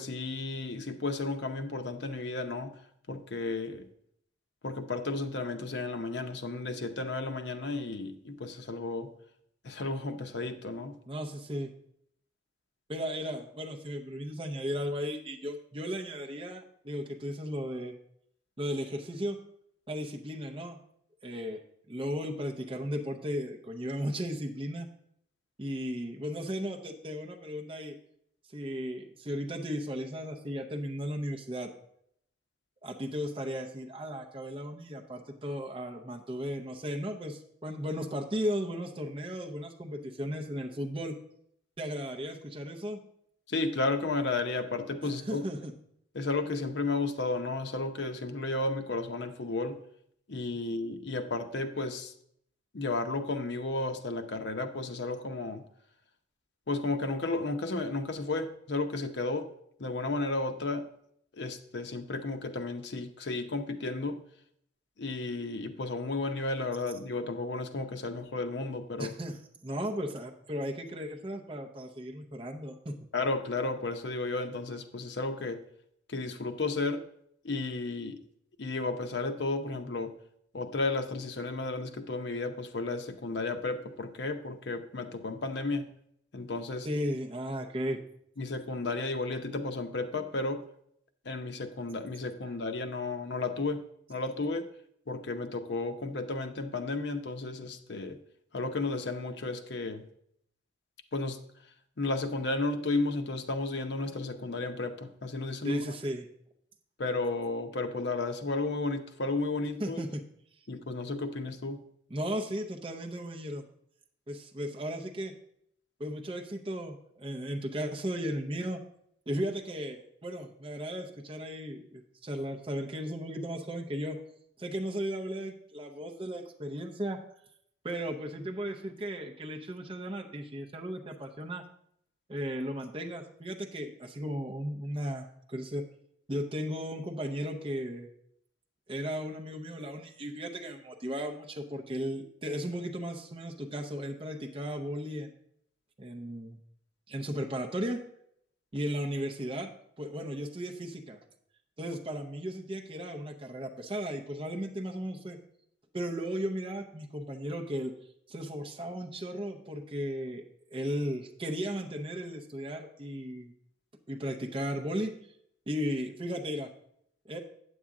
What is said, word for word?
sí, sí puede ser un cambio importante en mi vida, ¿no? Porque, porque parte de los entrenamientos serían en la mañana, son de siete a nueve de la mañana y, y pues es algo, es algo pesadito, ¿no? No, sí, sí. Mira, era, bueno, si me permites añadir algo ahí, y yo, yo le añadiría, digo, que tú dices lo de lo del ejercicio, la disciplina, ¿no? Eh, luego el practicar un deporte conlleva mucha disciplina. Y, pues no sé, no, te, te hago una pregunta ahí. Si, si ahorita te visualizas así, ya terminando la universidad, ¿a ti te gustaría decir, ala, acabé la uni y aparte todo, ah, mantuve, no sé, no, pues buen, buenos partidos, buenos torneos, buenas competiciones en el fútbol? ¿Te agradaría escuchar eso? Sí, claro que me agradaría. Aparte, pues esto es algo que siempre me ha gustado, ¿no? Es algo que siempre lo he llevado en mi corazón, el fútbol. Y, y aparte, pues llevarlo conmigo hasta la carrera, pues es algo como, pues como que nunca, lo- nunca se me- nunca se fue. Es algo que se quedó de alguna manera u otra. Este, siempre como que también sí, seguí compitiendo y, y pues a un muy buen nivel, la verdad. Digo, tampoco no es como que sea el mejor del mundo, pero No, pues, ah, pero hay que creérselas para, para seguir mejorando. claro, claro, por eso digo yo, entonces, pues es algo que, que disfruto hacer y, y digo, a pesar de todo, por ejemplo, otra de las transiciones más grandes que tuve en mi vida, pues fue la de secundaria a prepa. ¿Por qué? Porque me tocó en pandemia. Entonces, Sí, ah, ok. mi secundaria, igual y a ti te pasó en prepa, pero en mi secunda, mi secundaria no, no la tuve, no la tuve porque me tocó completamente en pandemia, entonces, este, algo que nos decían mucho es que pues nos, la secundaria no lo tuvimos, entonces estamos viviendo nuestra secundaria en prepa. Así nos dicen los Sí, sí, maestros. sí. Pero, pero pues la verdad, eso fue algo muy bonito, fue algo muy bonito. Y pues no sé qué opinas tú. No, sí, totalmente, compañero. Pues, pues ahora sí que, pues mucho éxito en, en tu caso y en el mío. Y fíjate que, bueno, me agrada escuchar ahí, charlar, saber que eres un poquito más joven que yo. Sé que no soy la, la voz de la experiencia, pero pues sí te puedo decir que, que le eches muchas ganas y si es algo que te apasiona, eh, lo mantengas. Fíjate que, así como un- una curiosidad, yo tengo un compañero que era un amigo mío de la uni y fíjate que me motivaba mucho porque él, te- es un poquito más o menos tu caso, él practicaba vóley en, en, en su preparatoria y en la universidad, pues bueno, yo estudié física. Entonces, para mí yo sentía que era una carrera pesada y pues realmente más o menos fue. Pero luego yo miraba a mi compañero que él se esforzaba un chorro porque él quería mantener el estudiar y, y practicar vóley. Y fíjate, mira, él,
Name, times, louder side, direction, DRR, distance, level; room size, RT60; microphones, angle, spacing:
voice 1, 0.0-2.7 3.1-3.9 4.6-9.1 9.6-10.9 43.5-45.5 46.1-49.8 50.3-52.1 52.7-55.6 56.7-59.5 59.8-60.9 61.4-64.2 65.0-69.1 73.1-75.6 76.1-77.0 77.4-78.2 78.6-80.1 80.5-85.9 86.3-86.9 88.4-90.6 91.2-93.8 94.1-94.6 95.1-98.2 98.5-100.1 101.1-101.4 102.0-105.9 107.0-110.0 110.7-111.8, left 3 dB, 65° left, 7 dB, 0.7 m, -33 dB
voice 2, 11.1-11.7 12.9-17.9 18.6-19.4 19.9-20.8 21.2-21.6 21.9-24.9 25.6-27.9 28.5-31.7 32.8-41.2 41.8-43.0 45.0-45.7 69.0-72.9 86.8-88.0 105.6-106.3 109.8-110.2 112.1-113.6 114.3-115.3 116.0-118.8 119.3-124.2 124.6-127.2 127.8-131.6 132.3-135.8 136.3-138.1 138.9-145.3 146.0-146.6 147.1-148.0 148.7-149.7 150.0-151.2 151.8-155.4 155.9-157.9 158.3-160.4 160.7-163.5 164.1-165.1 165.7-166.7 167.2-167.4, equal, 30° right, 1 dB, 0.7 m, -35 dB
8.8 x 7.2 x 3.7 m, 0.70 s
head